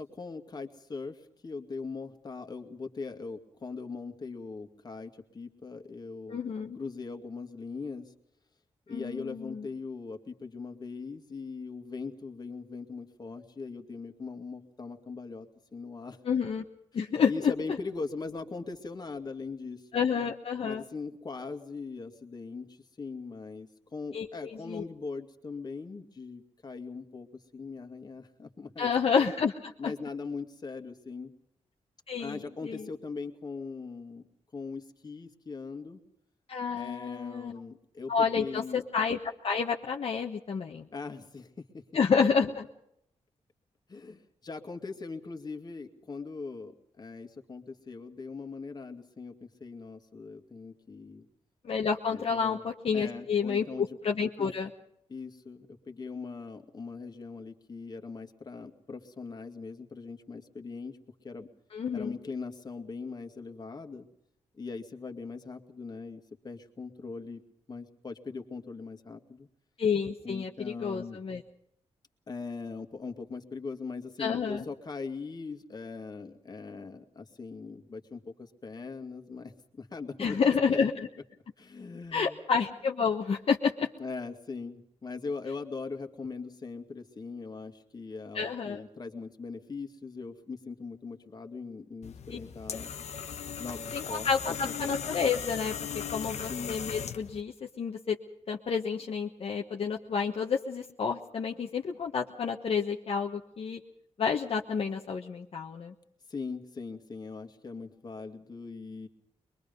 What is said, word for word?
Com o kitesurf, que eu dei o mortal, eu botei, eu, quando eu montei o kite, a pipa, eu uhum. cruzei algumas linhas, e uhum. aí eu levantei o, a pipa de uma vez, e o vento, veio um vento muito forte, e aí eu dei meio que uma, uma, uma cambalhota assim no ar. Uhum. E isso é bem perigoso, mas não aconteceu nada além disso. Uhum, uhum. Mas assim, quase acidente, sim, mas com, é, com longboards também, de cair um pouco assim, me arranhar, mas, uhum. mas nada muito sério, assim. Sim, ah, já aconteceu sim. também com, com esqui, esquiando. Ah, é, eu olha, peguei... então você sai da praia e vai pra neve também. Ah, sim. Já aconteceu, inclusive, quando é, isso aconteceu, eu dei uma maneirada, assim, eu pensei, nossa, eu tenho que... Melhor controlar um pouquinho é, esse meu então, impulso para aventura. Isso, eu peguei uma, uma região ali que era mais para profissionais mesmo, para gente mais experiente, porque era, uhum. era uma inclinação bem mais elevada, e aí você vai bem mais rápido, né, e você perde o controle, mas pode perder o controle mais rápido. Sim, sim, então, é perigoso mesmo. É um, um pouco mais perigoso, mas assim, uhum. eu só caí, é, é, assim, bati um pouco as pernas, mas nada muito sério. Ai, que bom. É, sim, mas eu, eu adoro, eu recomendo sempre, assim, eu acho que é algo uhum. que traz muitos benefícios, eu me sinto muito motivado em, em experimentar novos esportes. Sem contar o contato com a natureza, né, porque como você mesmo disse, assim, você tá presente, né, é, podendo atuar em todos esses esportes, também tem sempre o contato com a natureza, que é algo que vai ajudar também na saúde mental, né? Sim, sim, sim, eu acho que é muito válido e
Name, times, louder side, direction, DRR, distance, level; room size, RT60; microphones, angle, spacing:
voice 1, 0.0-6.4 6.7-8.1 8.9-15.5 15.7-16.2 17.3-19.9 20.6-27.3 27.5-28.9 29.8-31.3 32.2-34.2 34.5-36.0 36.7-38.8 40.9-41.8 43.9-51.3 52.1-52.6 52.9-53.8 54.4-54.5 55.1-61.0 61.2-61.5 61.9-64.1 64.6-67.4 67.7-69.5 70.2-71.2 72.3-80.9 81.6-82.4 84.0-92.9 93.6-94.3 94.6-95.2 96.5-96.8 106.3-109.1, left 4 dB, 35° left, 5 dB, 2.1 m, -40 dB
voice 2, 6.3-6.8 8.9-9.7 16.2-16.6 16.9-17.5 19.9-20.8 24.1-24.8 28.8-29.9 32.1-32.8 36.5-37.6 38.1-40.9 41.9-42.7 51.6-54.7 61.7-62.2 69.8-71.4 74.2-74.6 80.2-81.1 82.1-83.9 88.3-88.8 93.9-95.7 96.1-98.2 98.5-103.8 104.2-105.9, left 6 dB, 55° left, 1 dB, 1.3 m, -29 dB
sound 1, 92.0-97.4, left 7 dB, 75° left, 1.2 m, -38 dB
23.0 x 22.5 x 5.4 m, 0.76 s
wide cardioid pair, 110°, 11 cm